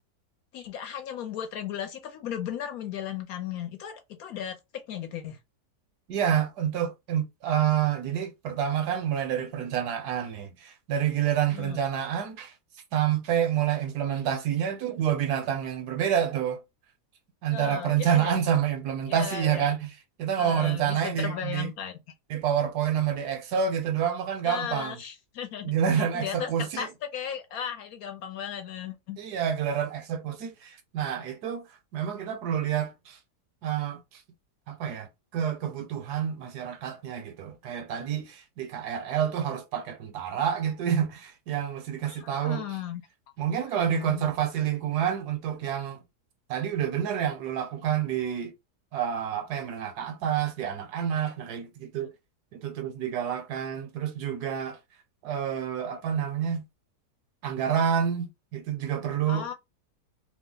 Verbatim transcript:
Tidak hanya membuat regulasi, tapi benar-benar menjalankannya. Itu ada itu ada triknya gitu ya? Iya, untuk uh, jadi pertama kan mulai dari perencanaan nih. Dari giliran Hmm. perencanaan sampai mulai implementasinya itu dua binatang yang berbeda tuh. Antara Uh, ya, ya, perencanaan sama ya, implementasi ya ya. kan. Kita ngomong Uh, bisa rencanain di, di terbayangkan. di PowerPoint sama di Excel gitu doang mah kan gampang. Uh, Giliran di atas eksekusi, kertas tuh kayak, ah ini gampang banget. iya giliran eksekusi. Nah itu memang kita perlu lihat uh, apa ya, ke kebutuhan masyarakatnya gitu. Kayak tadi di K R L tuh harus pakai tentara gitu yang yang mesti dikasih tahu. Hmm. Mungkin kalau di konservasi lingkungan untuk yang tadi udah bener yang lu lakukan di uh, apa yang menengah ke atas, di anak-anak, nah kayak gitu, itu terus digalakan. Terus juga uh, apa namanya, anggaran itu juga perlu. Ah,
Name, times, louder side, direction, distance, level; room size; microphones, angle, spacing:
voice 1, 0.5-5.4 11.5-11.8 17.5-18.4 19.1-19.7 20.4-21.9 24.4-25.7 26.0-29.2 42.0-43.0 43.9-44.3 59.3-59.5, left 9 dB, 70° left, 1.1 m, -36 dB
voice 2, 6.1-12.5 12.9-16.6 17.4-19.9 20.2-21.7 22.3-25.0 25.6-26.9 29.2-31.6 31.9-33.2 33.6-34.2 34.7-42.7 43.4-46.0 46.5-48.5 48.9-52.1 52.5-54.8 55.2-56.6 57.4-59.5, right 9 dB, 75° right, 1.2 m, -28 dB
2.8 x 2.1 x 3.8 m
omnidirectional pair, 1.8 m